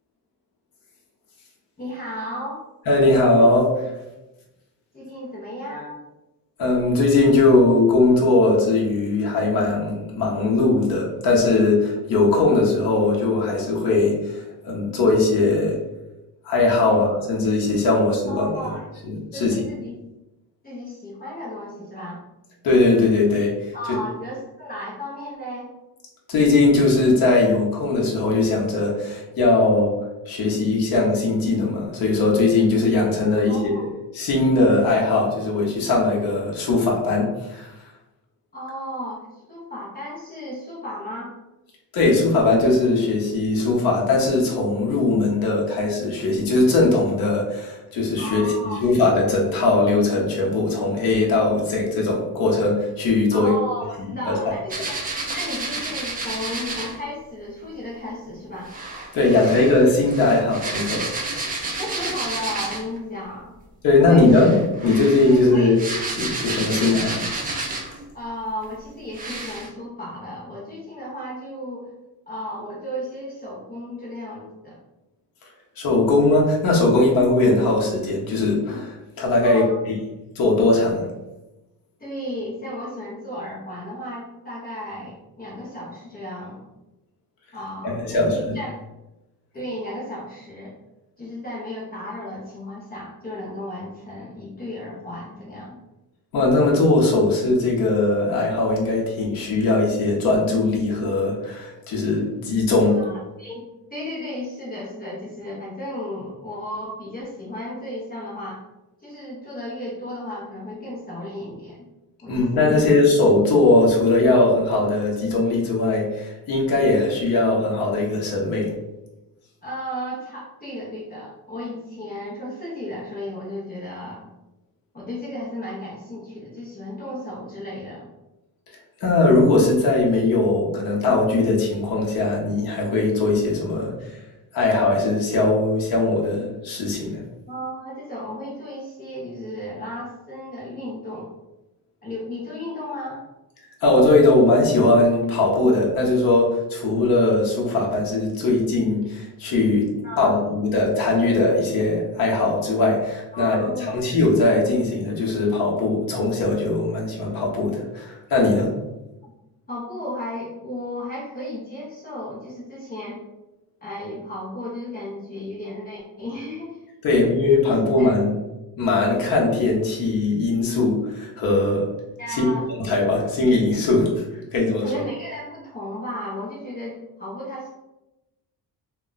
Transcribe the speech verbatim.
你好，嗨，你好。最近怎么样？嗯，最近就工作之余还蛮忙碌的，但是有空的时候就还是会嗯做一些爱好啊，甚至一些消磨时光的哦，事事情。就是自己自己喜欢的东西是吧？对对对对对，就哦，主要是哪一方面嘞？最近就是在有空的时候就想着要学习一项新技能嘛，所以说最近就是养成了一些哦新的爱好，就是我也去上了一个书法班。哦，书法班是书法吗？对，书法班就是学习书法，但是从入门的开始学习，就是正统的，就是学习书法的整套流程，全部从 A 到 Z 这种过程去做一个哦，学我知道，那习和操。就是那你就是从从开始初级的开始是吧？对，养了一个新的爱好，没错。那挺好的，我跟你讲，对，那你呢？我也是，你最近就我也是有什么新的爱好？呃，我其实也挺喜欢书法的。我最近的话就，呃，我做一些手工这个样子的。手工吗？那手工一般会不会很耗时间？就是它大概可哦，以做多长呢？对，像我喜欢做耳环的话，大概两个小时这样。两啊，个小时。就是在，对，两个小时，就是在没有打扰的情况下就能够完成一对耳环这个样。哇，那么做首饰这个爱好应该挺需要一些专注力和就是集中。对对对，是的，是的，就是反正我比较喜欢这一项的话，就是做的越多的话，可能会更熟练一点。我其嗯，实挺喜，那这些手作除了要很好的集中力之外，应该也需要很好的一个审美。呃，差，对的对的，我以前做设计的，所以我就觉得我对这个还是蛮感兴趣的，就喜欢动手之类的。那如果是在没有可能道具的情况下，你还会做一些什么爱好还是消消磨的事情呢？哦，这种我会做一些就是拉伸的运动。你你做运动吗？啊，我作为一个我蛮喜欢跑步的，那就是说，除了书法班是最近去报啊，读的、参与的一些爱好之外，那长哦，期有在进行的就是跑步，从小就蛮喜欢跑步的。那你呢？跑步我还我还可以接受，就是之前哎也跑过，就是感觉有点累。对，因为跑步蛮蛮看天气因素和心理状态吧，心理因素可以这么说。可能每个人不同吧，我就觉得跑步它是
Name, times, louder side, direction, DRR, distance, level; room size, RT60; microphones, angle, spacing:
voice 1, 1.8-2.6 4.9-6.0 16.9-17.1 18.3-18.8 19.3-19.9 20.6-22.2 23.7-25.7 33.5-33.8 38.5-41.3 48.2-48.8 53.3-55.0 55.3-58.7 59.5-59.6 61.8-63.5 64.0-64.3 65.3-65.8 67.3-67.4 68.1-71.9 72.3-74.8 79.4-79.8 82.0-86.7 87.5-88.8 89.5-90.7 91.2-95.8 103.0-108.6 109.0-111.8 112.2-112.9 119.6-124.2 124.9-128.1 137.5-141.3 142.0-143.2 150.0-150.3 153.3-154.0 159.7-163.2 163.8-167.2 167.7-168.2 172.2-172.7 174.8-177.7, left 1 dB, 25° left, -7 dB, 0.6 m, -34 dB
voice 2, 2.9-3.8 6.6-15.8 16.4-18.7 19.0-19.6 22.6-23.5 26.3-30.0 30.3-33.9 34.1-37.7 41.9-48.5 48.8-53.6 54.2-54.3 59.1-61.1 63.8-64.5 64.8-65.8 66.2-67.3 75.8-79.9 80.4-81.1 87.8-88.6 96.3-103.0 112.3-118.7 129.0-134.1 134.5-137.2 143.8-149.9 150.2-158.7 167.0-168.4 168.8-171.9 172.3-172.5 172.8-174.2 174.5-174.9, left 2 dB, 60° left, -3 dB, 0.8 m, -19 dB
sound 1, 54.7-57.0 58.7-63.0 64.2-68.0 68.6-68.7 69.1-69.7, right 2 dB, 25° right, 0.4 m, -30 dB
2.3 x 2.1 x 3.8 m, 0.98 s
cardioid pair, 165°, 39 cm